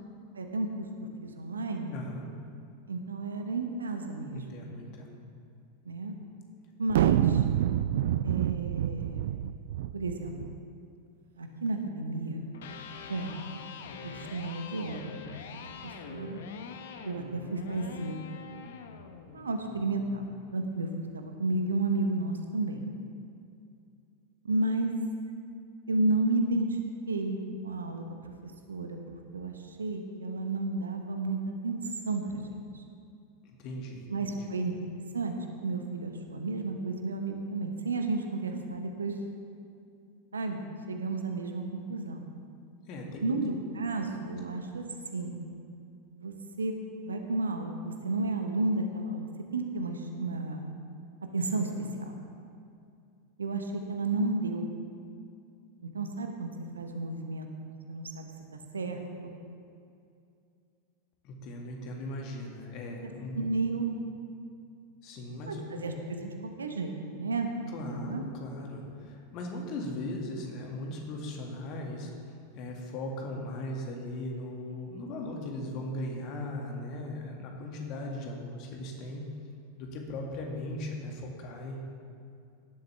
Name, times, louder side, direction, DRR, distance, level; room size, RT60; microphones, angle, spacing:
voice 1, 0.3-0.8 1.2-1.9 2.9-4.7 5.8-6.1 6.8-7.4 8.2-9.3 9.9-10.5 11.4-12.4 13.1-13.3 14.0-15.2 15.8-16.4 17.0-18.2 19.3-20.9 21.1-22.8 24.4-24.9 25.9-26.8 27.1-28.1 28.4-31.8 32.1-32.4 34.1-34.7 35.1-35.3 35.6-39.1 40.3-42.3 43.2-44.8 45.1-45.4 46.1-46.7 47.0-50.6 51.3-51.7 52.0-52.1 53.4-54.7 55.8-56.5 56.7-57.5 57.9-59.4 63.0-64.0 65.5-66.3 66.6-68.2, right 2 dB, 70° right, 5 dB, 1.2 m, -32 dB
voice 2, 1.9-2.3 4.3-5.2 33.4-34.5 42.9-43.4 61.2-63.5 65.0-65.6 67.7-72.1 72.5-79.2 79.8-81.8, left 1 dB, 40° left, 1 dB, 2.1 m, -38 dB
sound 1, 6.9-10.5, right 12 dB, 55° right, 0.3 m, -27 dB
Electric guitar, 12.4-20.5, left 6 dB, 60° left, 0.9 m, -45 dB
17.0 x 11.5 x 3.5 m, 2.5 s
figure-of-eight pair, 90°, 0 cm